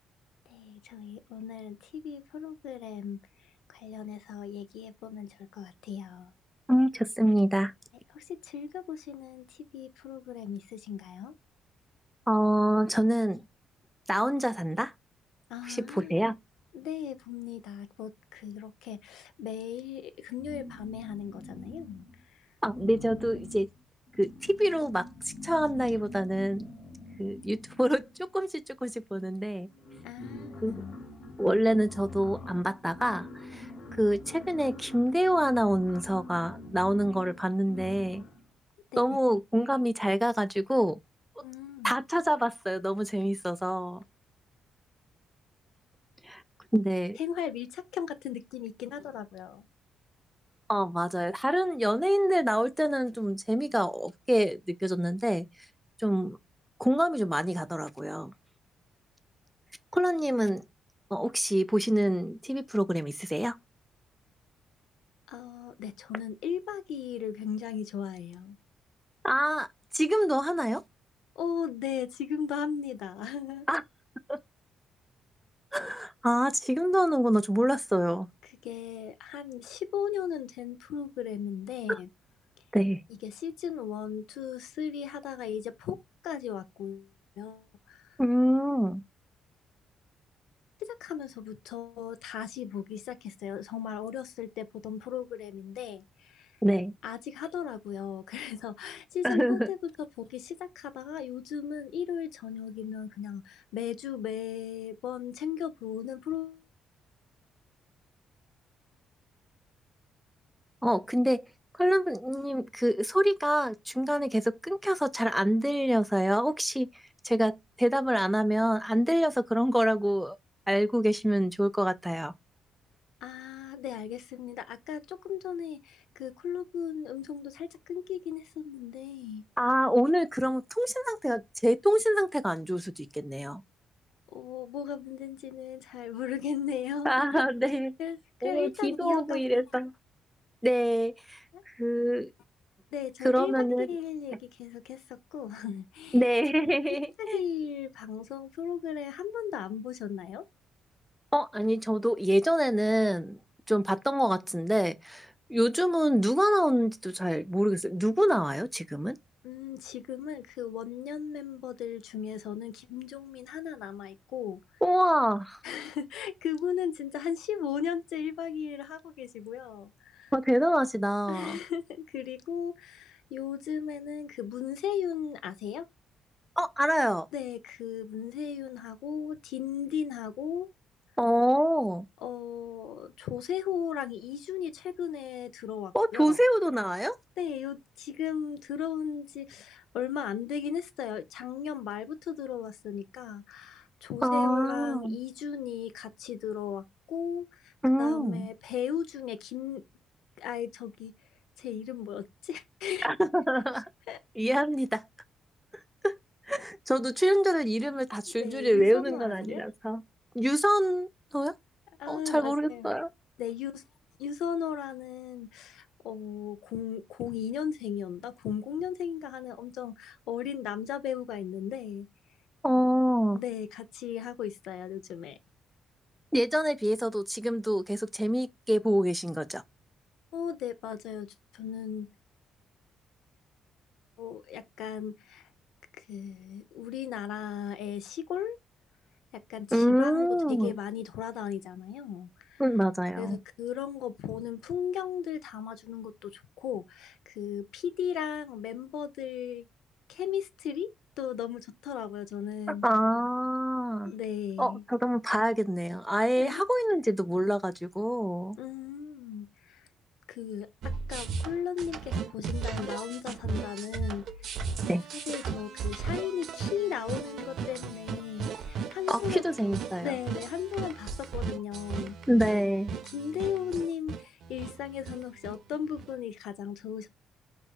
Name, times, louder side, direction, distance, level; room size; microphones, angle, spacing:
voice 1, 0.5-3.2 3.7-6.3 8.1-9.5 9.7-11.3 15.5-16.1 16.7-22.1 30.0-31.0 38.9-39.0 41.4-41.9 47.2-49.7 65.3-68.6 71.4-73.7 78.6-82.1 83.2-86.0 86.2-87.1 87.4-88.1 90.8-96.5 97.0-99.8 100.2-106.6 123.2-129.4 134.3-137.4 138.0-138.2 138.4-139.6 141.5-141.6 142.9-143.5 143.9-146.2 147.2-150.4 159.4-164.6 165.6-170.3 171.3-175.9 177.3-180.7 182.2-186.4 187.4-197.7 198.0-199.8 200.4-201.1 201.6-203.1 204.1-204.2 208.3-209.6 212.0-212.9 213.4-213.8 214.2-222.1 223.3-225.4 230.3-231.3 231.5-232.1 234.2-235.5 236.1-238.6 239.3-242.6 243.2-249.6 250.1-250.9 251.2-252.9 254.0-254.8 256.4-256.6 258.6-259.9 260.3-260.7 261.1-264.6 265.3-269.4 270.0-272.2 273.0-277.1, left 9 dB, 85° left, 0.4 m, -36 dB
voice 2, 6.7-7.7 12.3-13.4 14.1-14.9 15.6-16.4 22.6-23.7 24.2-25.0 25.4-26.7 27.2-29.7 30.6-30.8 31.4-33.7 34.0-38.2 39.0-41.0 41.8-44.0 46.2-46.4 46.7-47.2 50.7-55.5 56.0-56.4 56.8-58.3 59.9-60.6 61.1-63.6 69.2-69.7 69.9-70.8 73.7-73.8 74.3-74.4 75.7-78.3 81.9-82.0 82.7-83.0 88.2-89.0 96.6-96.9 99.2-99.7 110.8-111.5 111.8-116.9 117.2-120.4 120.7-122.3 129.6-133.6 137.0-137.9 138.4-139.9 140.6-141.4 141.7-142.3 143.2-143.9 146.1-147.4 151.3-153.4 153.7-159.2 164.8-165.6 170.3-171.6 176.6-177.3 181.2-182.1 185.9-187.2 194.2-195.2 197.8-198.5 203.0-203.9 204.4-205.0 206.0-206.2 206.5-210.0 210.3-211.5 212.1-213.1 222.6-223.4 226.3-229.6 239.7-240.7 242.6-243.4 252.8-254.1 254.6-258.6 264.9-265.1 269.1-270.1 272.3-272.9, equal, ahead, 0.3 m, -26 dB
sound 1, 20.4-22.2 22.6-28.3 29.2-29.3 29.6-38.5, left 2 dB, 60° left, 1.0 m, -45 dB
sound 2, 260.8-276.1, right 5 dB, 75° right, 0.4 m, -36 dB
4.2 x 2.3 x 2.2 m
cardioid pair, 90°, 0 cm